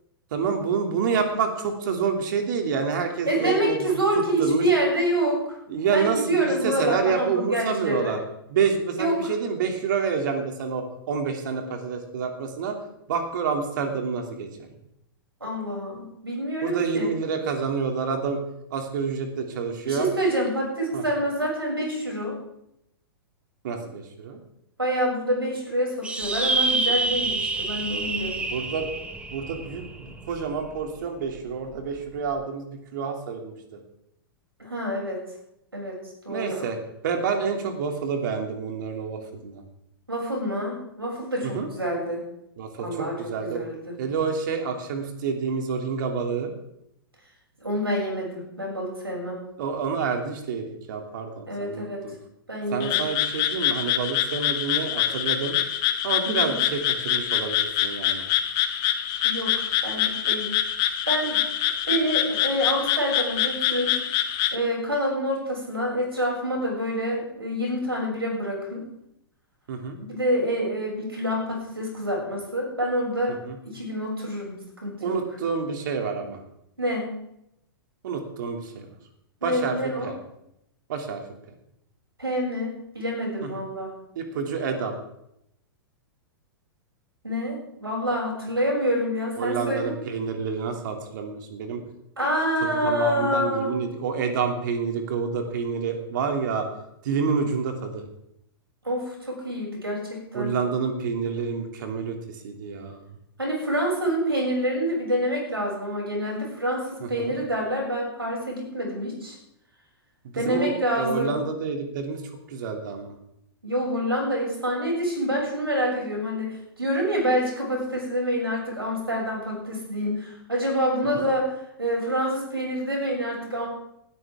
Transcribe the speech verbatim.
Tamam, bunu, bunu yapmak çok da zor bir şey değil yani herkes... E demek ki zor ki hiçbir yerde yok. Ya ben nasıl isteseler ya umursamıyorlar. beş mesela yok. Bir şey diyeyim mi? beş euro vereceğim desen o on beş tane patates kızartmasına. Bak gör Amsterdam'ı nasıl geçer. Allah bilmiyorum. Burada ki. yirmi lira kazanıyorlar. Adam asgari ücretle çalışıyor. Bir şey söyleyeceğim. Patates kızartması zaten beş euro. Nasıl beş euro? Bayağı burada beş euroya satıyorlar ama güzel değil işte. Ben de bilmiyorum. Burada, burada büyük kocaman porsiyon beş euro. Orada beş euroya aldığımız bir kilo sarılmıştı. Ha evet. Evet doğru. Neyse. Ben, ben en çok waffle'ı beğendim onların o waffle'ından. Waffle mı? Waffle da çok Hı-hı. güzeldi. Waffle Allah çok güzeldi. güzeldi. Hele o şey akşamüstü yediğimiz o ringa balığı. Onu ben yemedim. Ben balık sevmem. O, onu Erdinç'le yedik ya pardon. Evet evet. Ben Sen yemedim. sana bir şey diyeyim mi? Hani balık sevmediğini hatırladım. Ama biraz bir şey kaçırmış olabilirsin yani. Yok ben değil. Ben beni e, Amsterdam'a götürün. E, kanalın ortasına etrafıma da böyle e, yirmi tane bira bırakın. Hı hı. Bir de e, e, bir külah patates kızartması. Ben orada hı hı. iki gün otururum. Sıkıntı yok. Unuttuğum bir şey var ama. Ne? Unuttuğum bir şey var. Baş harfi P. Baş harfi P. P mi? Bilemedim valla. İpucu Edam. Ne? Vallahi hatırlayamıyorum ya. Hollanda'nın peynirleri nasıl hatırlamıyorsun? Benim tamamından yemin ediyorum. O Edam peyniri, Gouda peyniri var ya dilimin ucunda tadı. Of çok iyiydi gerçekten. Hollanda'nın peynirleri mükemmel ötesiydi ya. Hani Fransa'nın peynirlerini de bir denemek lazım ama genelde Fransız peyniri derler. Ben Paris'e gitmedim hiç. Bizim denemek lazım. Hollanda'da yediklerimiz çok güzeldi ama. Yo Hollanda efsaneydi. Şimdi ben şunu merak ediyorum. Hani diyorum ya Belçika patatesi demeyin artık Amsterdam patatesi deyin. Acaba buna da e, Fransız peyniri demeyin artık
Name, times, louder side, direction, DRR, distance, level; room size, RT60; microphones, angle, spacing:
voice 1, 0.3-3.9 4.1-4.6 5.7-8.2 8.5-12.8 13.1-14.7 16.6-18.4 18.7-20.1 20.9-21.0 23.6-24.4 28.5-28.9 29.3-33.8 36.3-36.8 37.0-39.6 41.4-41.7 42.6-43.6 44.0-46.5 49.6-52.1 52.7-55.6 56.0-58.2 69.7-70.0 73.4-73.6 75.0-76.4 78.0-78.9 79.4-79.8 80.0-80.1 80.9-81.2 83.4-83.6 84.2-85.0 89.4-91.8 92.6-96.7 97.0-98.0 100.3-103.0 107.0-107.4 110.2-112.2 112.5-113.1 121.1-121.2, right 5 dB, 55° right, 4 dB, 2.9 m, -28 dB
voice 2, 3.3-5.6 5.9-8.1 9.0-9.1 15.4-17.1 19.9-22.4 24.8-28.4 34.6-35.2 35.7-36.0 36.3-36.6 40.1-42.2 42.8-44.0 47.6-49.4 51.5-52.0 52.5-53.1 56.2-56.5 59.2-60.5 61.1-61.4 61.9-63.9 64.5-68.8 70.0-73.4 73.6-75.2 76.8-77.1 79.4-80.1 82.2-83.9 87.2-89.9 92.2-93.7 98.8-100.6 103.4-109.4 110.3-111.3 113.6-121.5 121.8-123.7, equal, 85° right, -2 dB, 7.2 m, -27 dB
sound 1, 26.0-30.8, right 3 dB, 10° right, 1.4 m, -27 dB
Frog, 52.8-64.6, left 11 dB, 35° left, 1.4 m, -25 dB
19.5 x 13.0 x 3.7 m, 0.79 s
figure-of-eight pair, 105°, 12 cm